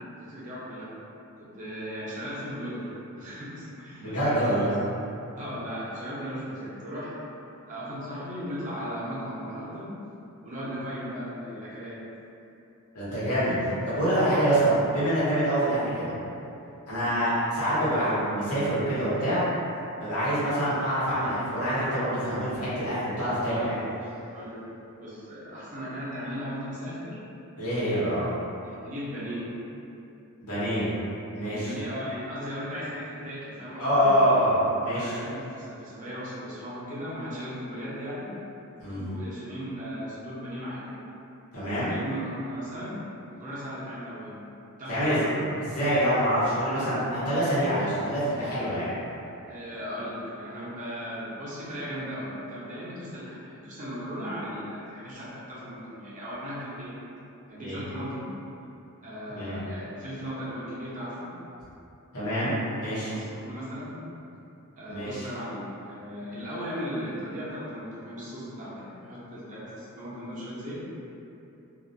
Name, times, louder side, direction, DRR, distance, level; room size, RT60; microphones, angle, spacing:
voice 1, 0.2-1.0 1.4-2.9 3.1-4.7 5.3-7.2 7.7-9.9 10.4-12.0 14.5-14.7 17.0-17.2 23.4-24.0 24.3-24.6 25.0-27.2 27.9-28.3 28.6-29.5 31.5-34.1 34.9-38.3 38.8-41.0 41.7-43.0 43.3-44.4 44.8-45.4 49.5-56.9 57.5-58.3 59.0-61.3 63.0-64.0 64.8-70.8, equal, 35° right, -9 dB, 0.6 m, -37 dB
voice 2, 4.0-4.8 12.9-13.5 13.8-16.1 16.9-19.5 20.0-23.7 27.6-28.3 30.4-30.9 31.3-31.7 33.8-35.2 38.8-39.0 41.5-41.9 44.9-45.2 45.7-48.9 57.6-57.8 59.3-59.6 62.1-63.1 64.9-65.3, equal, 90° left, -11 dB, 1.0 m, -26 dB
2.3 x 2.1 x 2.6 m, 2.8 s
head